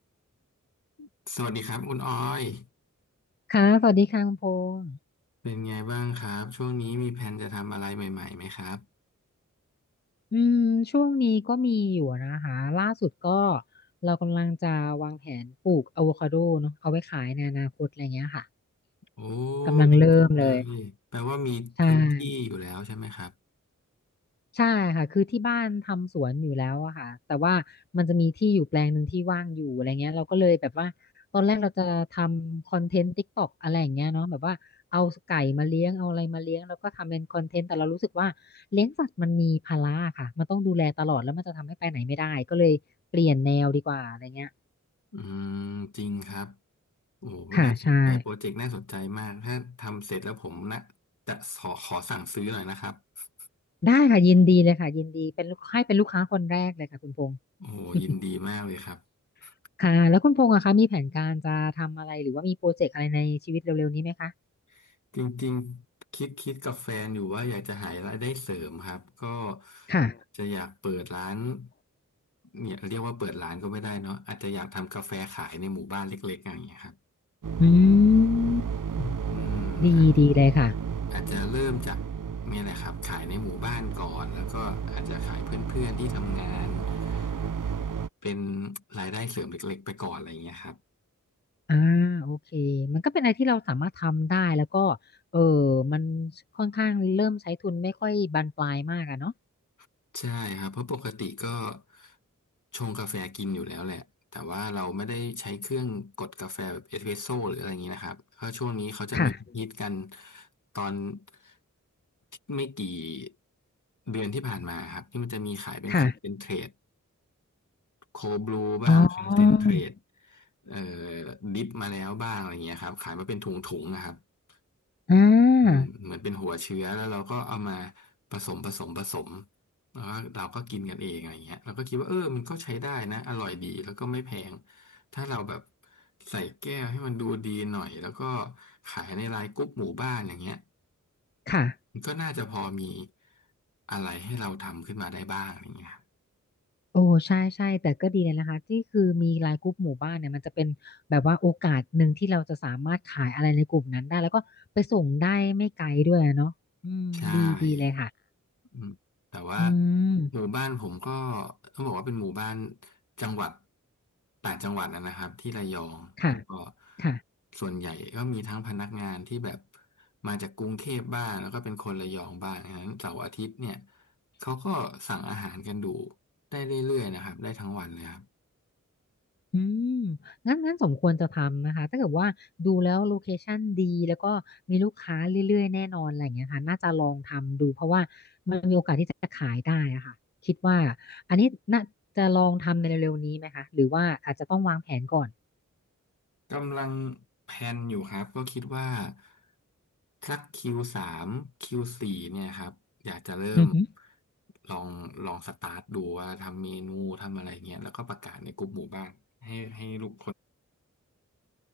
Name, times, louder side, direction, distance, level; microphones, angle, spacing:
voice 1, 1.0-2.7 5.4-8.9 19.2-23.3 45.1-46.6 47.2-47.8 48.1-50.9 51.3-53.3 57.6-59.0 59.4-59.5 64.7-65.9 66.1-69.9 70.4-71.7 72.5-76.9 79.3-80.1 81.1-82.0 82.5-87.4 88.2-90.8 100.1-102.2 102.7-104.1 104.3-110.5 110.7-111.5 112.5-113.3 114.1-116.7 118.1-119.9 120.3-124.2 125.6-129.5 129.9-135.7 135.9-140.6 141.9-143.1 143.9-146.0 157.1-157.8 158.7-159.0 159.3-159.7 160.3-163.6 164.4-167.1 167.5-169.8 170.2-173.9 174.4-176.1 176.5-178.3 196.5-199.4 200.2-202.8 203.0-203.7 204.6-209.2 209.4-210.3, left 4 dB, 70° left, 1.8 m, -34 dB
voice 2, 3.5-5.0 10.3-13.6 14.0-18.5 19.7-20.6 21.8-22.2 24.5-27.6 27.9-30.9 31.3-34.6 34.9-38.3 38.7-42.8 43.1-44.5 47.5-48.2 53.8-57.4 59.8-64.3 69.9-70.2 77.6-78.7 79.0-79.2 79.8-80.7 91.7-95.0 95.3-99.3 109.1-109.4 115.9-116.1 118.9-119.8 125.1-125.9 141.5-141.7 146.9-154.4 154.8-156.5 156.8-158.1 159.6-160.3 166.2-166.4 167.0-167.2 179.5-182.3 182.6-189.1 189.3-190.1 190.4-191.9 192.2-195.3 203.5-203.9, left 4 dB, 35° left, 0.6 m, -24 dB
sound 1, 77.4-88.1, right 7 dB, 75° right, 0.7 m, -32 dB
wide cardioid pair, 45°, 32 cm